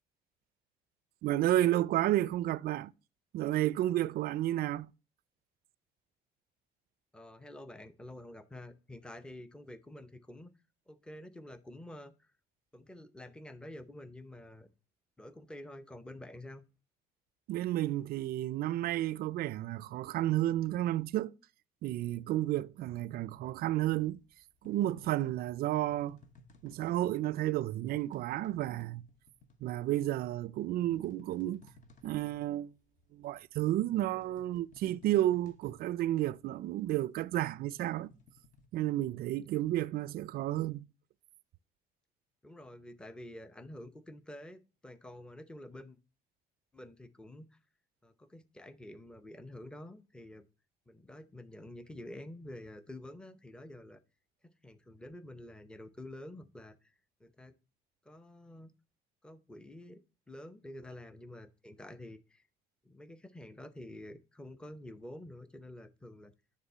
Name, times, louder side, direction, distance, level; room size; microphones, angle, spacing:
voice 1, 1.2-2.9 3.3-4.9 17.5-21.3 21.8-24.2 24.6-26.2 26.6-29.0 29.6-31.6 32.0-32.7 33.1-38.1 38.7-40.8, right 14 dB, 65° right, 0.4 m, -31 dB
voice 2, 7.1-10.5 10.9-12.3 12.7-14.7 15.2-16.6 42.4-46.0 46.7-47.6 48.0-50.4 50.9-54.0 54.4-56.9 57.2-57.5 58.0-58.7 59.2-60.0 60.3-62.5 62.8-66.3, left 1 dB, 5° left, 0.6 m, -49 dB
sound 1, 24.2-38.7, left 2 dB, 50° left, 1.1 m, -60 dB
9.5 x 3.5 x 5.4 m
cardioid pair, 110°, 17 cm